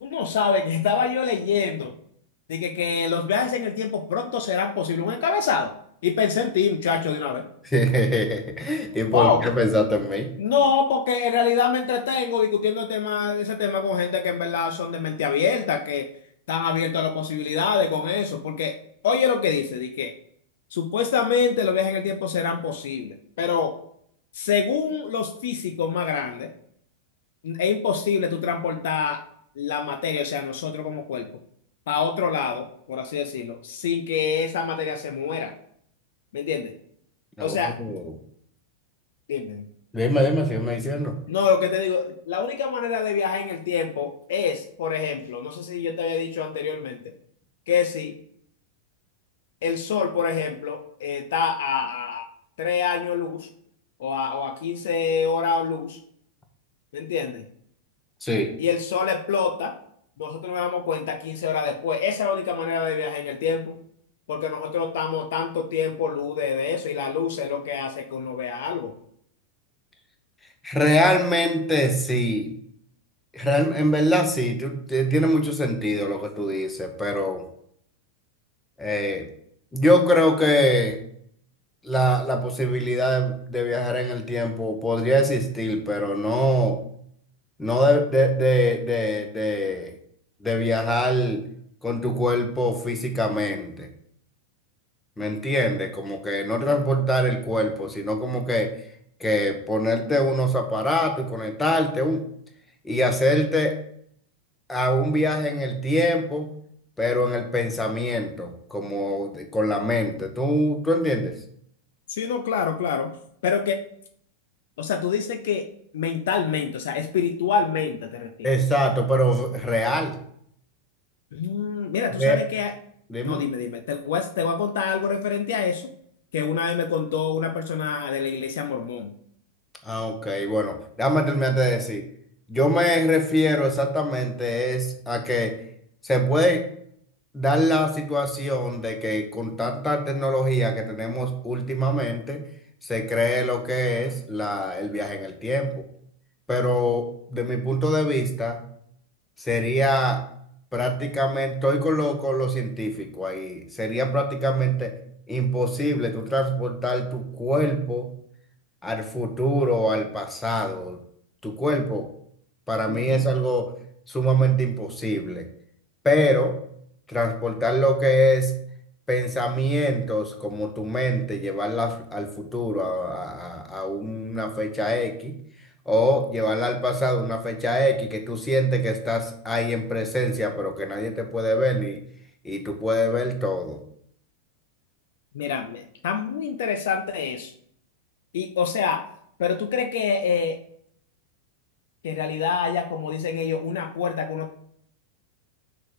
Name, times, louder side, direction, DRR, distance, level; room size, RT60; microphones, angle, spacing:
voice 1, 0.0-1.9 2.5-5.7 6.0-7.5 9.1-9.4 10.4-16.1 16.5-18.7 19.0-20.1 20.7-23.7 24.3-26.5 27.4-29.2 29.6-31.3 31.9-35.5 36.3-36.7 37.4-37.7 39.3-39.6 41.3-47.0 47.7-48.1 49.6-52.3 52.6-53.5 54.0-56.0 56.9-57.4 58.6-59.7 60.2-63.8 64.3-68.9 112.1-113.1 113.4-113.8 114.8-115.7 115.9-118.5 121.3-122.7 123.2-125.9 126.3-129.1 162.9-163.3 185.3-187.5 188.3-189.0 189.4-190.6 192.0-194.5, left 6 dB, 55° left, 7 dB, 0.5 m, -25 dB
voice 2, 7.7-10.3 37.4-38.1 39.9-41.2 58.2-58.5 70.6-72.5 73.3-77.4 78.8-79.3 79.7-81.0 81.8-86.8 87.6-89.9 90.4-91.4 91.8-93.9 95.2-98.7 99.2-102.2 102.8-103.8 104.7-106.5 107.0-111.4 118.4-120.2 122.1-122.4 123.1-123.4 129.8-132.0 132.5-135.6 136.0-136.7 137.3-142.4 142.8-145.8 146.5-148.6 149.4-150.2 150.7-154.9 155.3-158.1 158.8-161.0 161.4-162.1 162.7-163.7 164.1-165.5 166.0-166.6 167.1-168.6 169.1-175.4 175.9-182.0 182.4-183.8, equal, 10° left, 4 dB, 1.1 m, -24 dB
6.3 x 3.9 x 6.2 m, 0.66 s
figure-of-eight pair, 90°, 0 cm